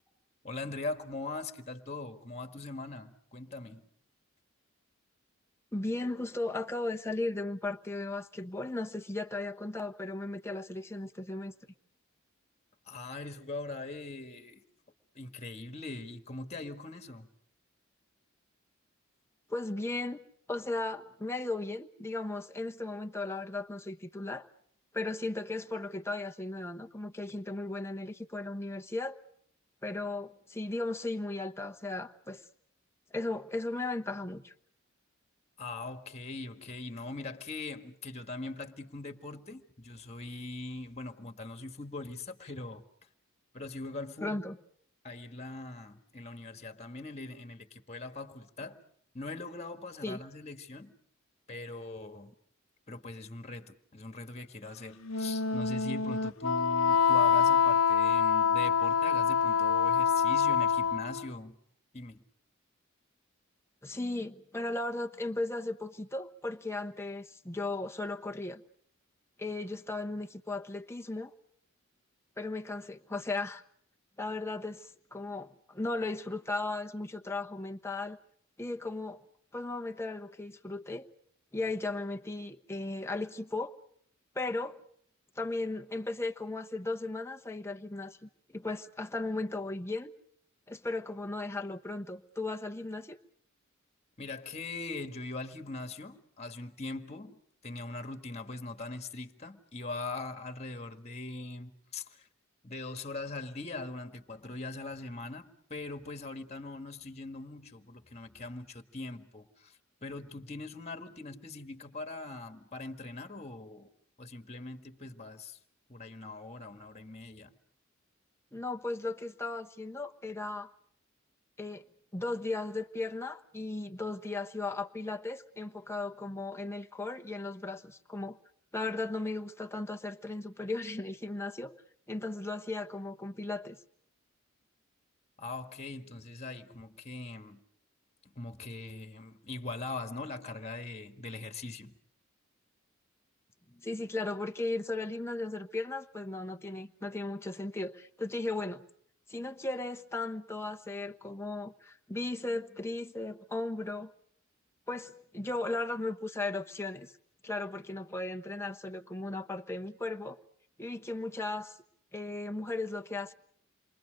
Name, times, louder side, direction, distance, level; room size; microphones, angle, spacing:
voice 1, 0.4-3.9 12.9-14.6 15.2-17.3 35.6-42.8 43.5-44.4 45.0-48.8 49.1-50.9 51.5-52.3 52.9-61.6 61.9-62.2 94.2-102.3 102.6-113.9 114.2-115.6 115.9-117.6 135.4-137.6 138.4-141.9, left 2 dB, 30° left, 1.8 m, -41 dB
voice 2, 5.7-11.5 19.5-24.5 24.9-29.2 29.8-32.4 33.1-34.5 44.2-44.6 50.0-50.2 63.8-68.6 69.4-71.3 72.4-73.6 74.2-78.2 78.6-79.2 79.5-81.1 81.5-83.8 84.3-84.8 85.4-90.1 90.7-93.2 118.5-120.7 121.6-121.8 122.1-128.4 128.7-131.7 132.1-133.8 143.7-148.8 149.3-154.1 154.9-157.1 157.4-160.4 160.8-161.8 162.1-163.3, left 2 dB, 15° left, 1.1 m, -36 dB
Wind instrument woodwind instrument, 55.0-61.3, left 7 dB, 90° left, 1.0 m, -26 dB
28.0 x 23.5 x 6.4 m
head